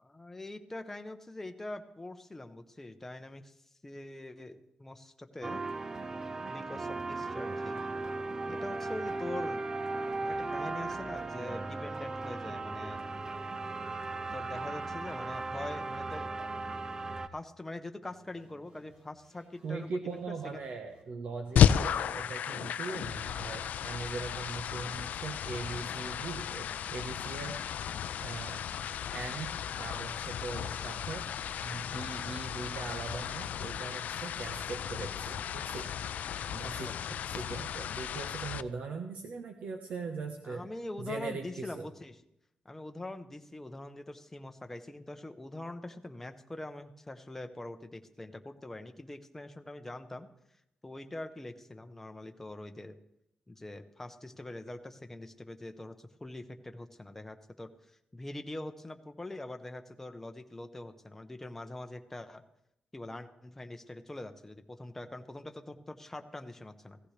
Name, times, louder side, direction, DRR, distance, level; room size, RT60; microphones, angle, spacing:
voice 1, 0.0-3.6 3.8-5.6 6.4-7.8 8.5-9.6 10.3-13.0 14.3-16.3 17.3-20.7 36.6-37.2 40.4-42.2 42.6-50.3 50.8-53.0 53.5-62.4 62.9-67.0, left 2 dB, 10° left, 6 dB, 0.8 m, -43 dB
sound 1, 5.4-17.3, right 3 dB, 20° right, 0.5 m, -37 dB
sound 2, 18.0-21.0 21.4-24.5, right 2 dB, 40° right, 3.5 m, -62 dB
voice 2, 19.6-27.6 28.2-28.6 29.1-31.3 31.6-36.0 36.5-40.7 41.0-41.9, right 4 dB, 70° right, 3 dB, 1.1 m, -40 dB
sound 3, 21.6-38.6, left 9 dB, 75° left, 0.4 m, -33 dB
16.5 x 14.5 x 3.3 m, 0.80 s
wide cardioid pair, 145°, 3 cm